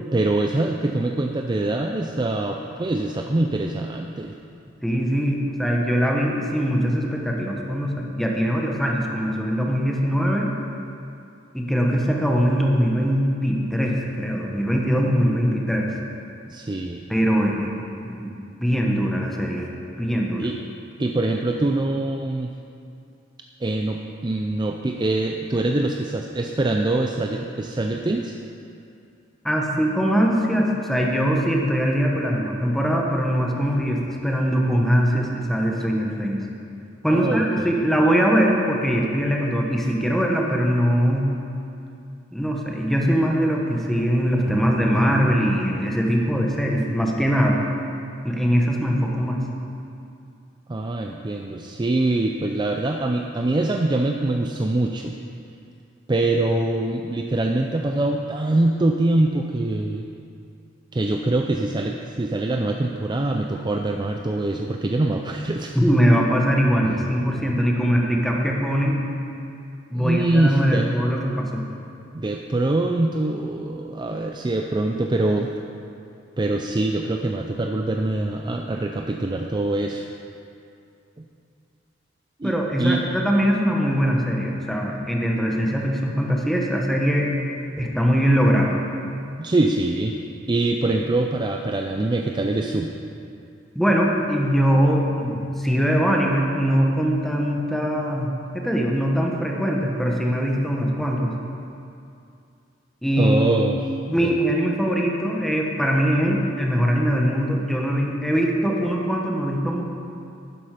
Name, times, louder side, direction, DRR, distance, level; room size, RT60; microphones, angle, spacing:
voice 1, 0.1-4.3 16.5-17.0 20.4-20.6 21.0-22.5 23.6-28.3 37.1-37.7 50.7-55.1 56.1-60.0 60.9-65.7 69.9-70.9 72.1-75.5 76.4-80.1 82.4-82.5 82.8-83.0 89.4-90.2 90.5-92.9 103.2-103.8 104.2-104.3, right 2 dB, 25° right, 2 dB, 0.5 m, -24 dB
voice 2, 4.8-10.5 11.5-15.9 17.1-17.8 18.0-18.3 18.6-19.7 20.0-20.5 29.4-36.4 37.0-41.3 42.3-47.6 48.2-49.4 65.7-69.0 69.9-71.6 82.4-87.3 87.8-88.8 93.7-101.3 103.0-103.4 104.1-109.8, equal, ahead, -1 dB, 1.3 m, -22 dB
12.5 x 9.8 x 5.0 m, 2.5 s
head